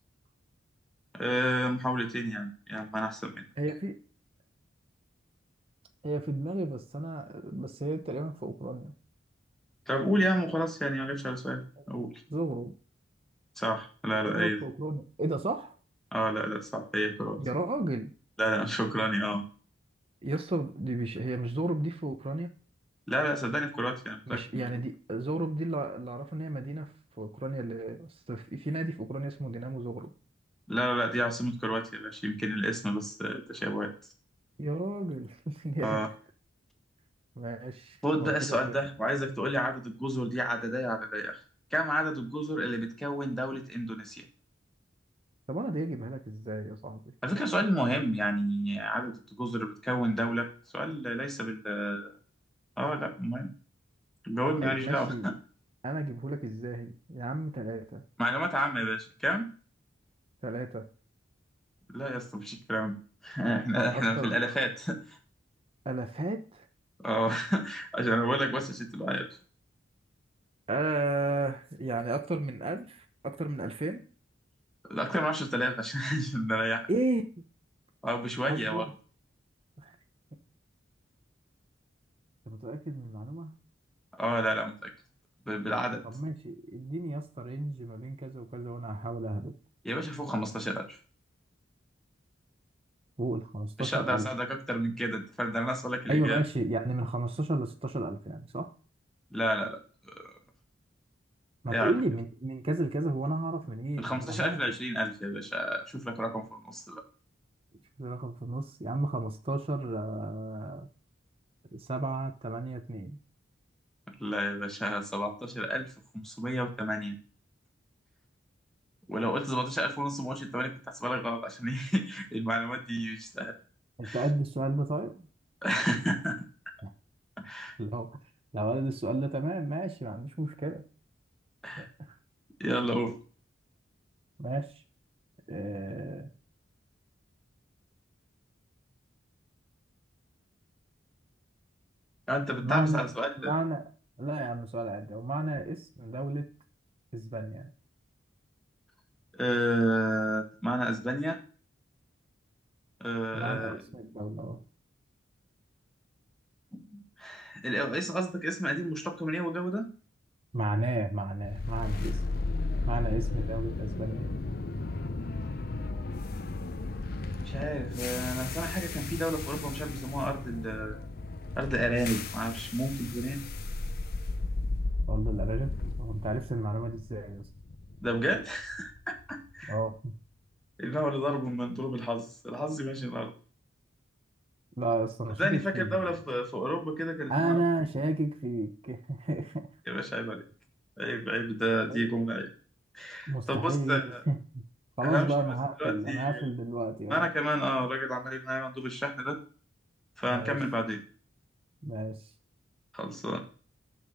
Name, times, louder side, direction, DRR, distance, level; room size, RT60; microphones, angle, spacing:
voice 1, 1.1-3.5 9.9-11.6 11.9-12.1 13.6-14.6 16.1-17.4 18.4-19.5 23.1-24.7 30.7-33.9 35.8-36.1 38.0-41.4 41.7-44.2 47.2-50.5 50.7-52.1 52.8-53.5 54.2-55.3 58.2-59.5 61.9-65.0 67.0-69.3 74.9-76.9 78.0-78.9 84.2-84.9 85.5-86.0 89.8-91.0 93.8-96.4 99.3-99.8 100.1-100.3 101.7-101.9 104.0-107.0 114.1-115.9 116.1-117.2 119.1-120.7 121.0-123.5 124.0-124.2 125.6-126.4 127.4-127.8 131.6-131.9 132.6-133.1 142.3-143.5 149.3-151.4 153.0-153.8 156.7-159.9 167.4-171.0 171.6-173.4 178.0-179.7 180.8-183.3 185.4-187.6 189.9-190.4 191.0-192.5 192.9-194.2 195.0-195.3 195.8-196.5 197.1-199.4 200.2-201.0 202.9-203.4, equal, ahead, 3 dB, 1.5 m, -31 dB
voice 2, 3.6-4.0 6.0-8.9 11.8-11.9 12.3-12.7 14.1-15.7 17.4-18.1 20.2-22.5 24.3-30.1 34.6-36.1 37.4-38.8 45.5-47.0 54.6-55.3 55.8-58.0 60.4-60.8 63.9-64.3 65.8-66.7 70.7-74.0 76.9-77.4 78.5-78.9 79.8-79.9 80.3-80.4 82.5-83.6 86.0-89.5 93.2-94.3 96.0-98.7 101.6-104.7 108.0-110.9 111.7-113.2 124.0-125.3 126.8-126.9 127.8-128.1 128.5-130.9 131.8-132.1 134.4-134.7 135.5-136.3 142.6-143.1 143.4-143.8 144.2-146.5 147.1-147.7 153.3-154.6 160.5-162.2 162.9-164.4 175.1-175.7 176.0-177.4 179.6-180.1 184.8-186.0 187.3-189.7 191.9-192.1 193.3-194.6 195.0-197.3 200.3-200.6 201.8-202.2, right 2 dB, 30° right, 5 dB, 0.8 m, -33 dB
sound 1, 161.4-179.5, left 3 dB, 50° left, 0.7 m, -34 dB
7.0 x 5.7 x 6.2 m, 0.38 s
head